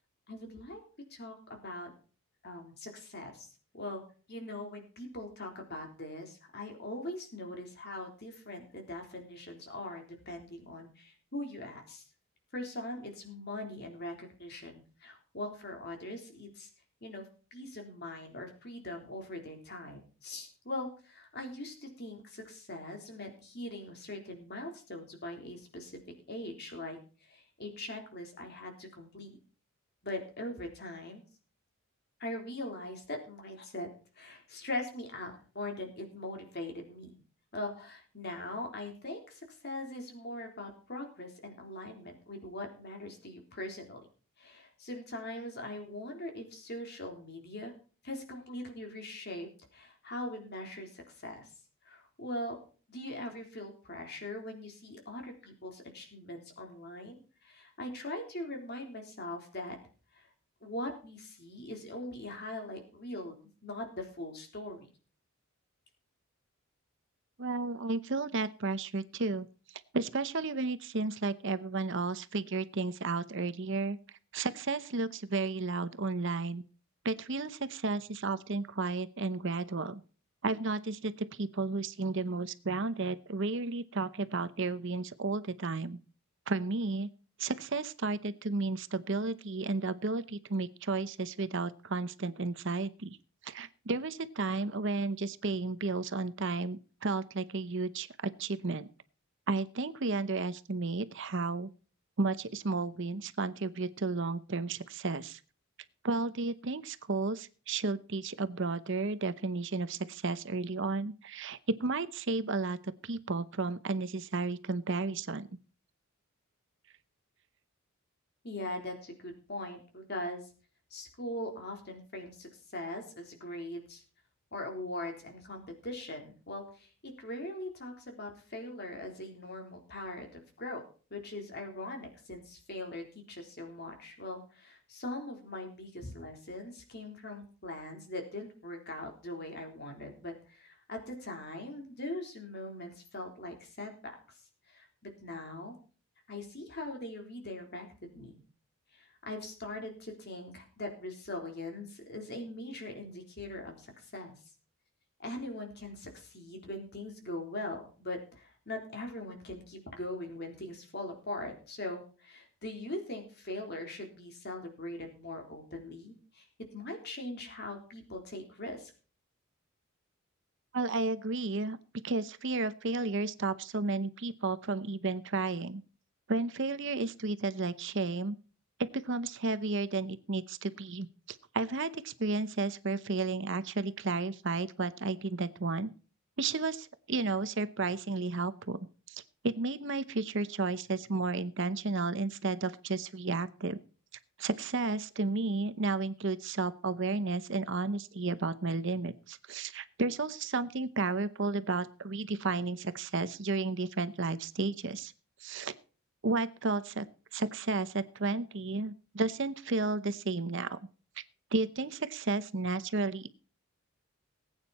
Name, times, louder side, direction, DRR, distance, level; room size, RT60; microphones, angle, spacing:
voice 1, 0.3-0.8 1.1-1.9 2.4-3.5 3.7-4.0 4.3-12.0 12.5-16.7 17.0-26.0 26.3-29.3 30.0-31.2 32.2-33.9 34.2-37.1 37.5-44.0 44.4-47.7 48.0-51.5 51.9-52.6 52.9-59.8 60.1-60.3 60.6-63.4 63.6-64.9 118.4-120.5 120.9-124.0 124.5-130.8 131.1-144.2 144.7-145.8 146.3-148.4 148.9-154.3 155.2-166.5 166.7-168.9, left 1 dB, 50° left, 4 dB, 3.7 m, -41 dB
voice 2, 67.4-69.5 69.9-74.0 74.3-76.6 77.0-80.0 80.4-86.0 86.5-87.1 87.4-93.2 93.4-98.9 99.5-101.7 102.2-105.4 106.0-115.5 170.7-171.8 172.0-175.8 176.3-178.4 178.9-185.9 186.4-188.8 189.1-193.8 194.4-205.1 205.4-205.7 206.2-207.1 207.3-210.8 211.5-213.3, right 3 dB, 55° right, 14 dB, 0.8 m, -33 dB
19.5 x 9.0 x 4.2 m, 0.37 s
head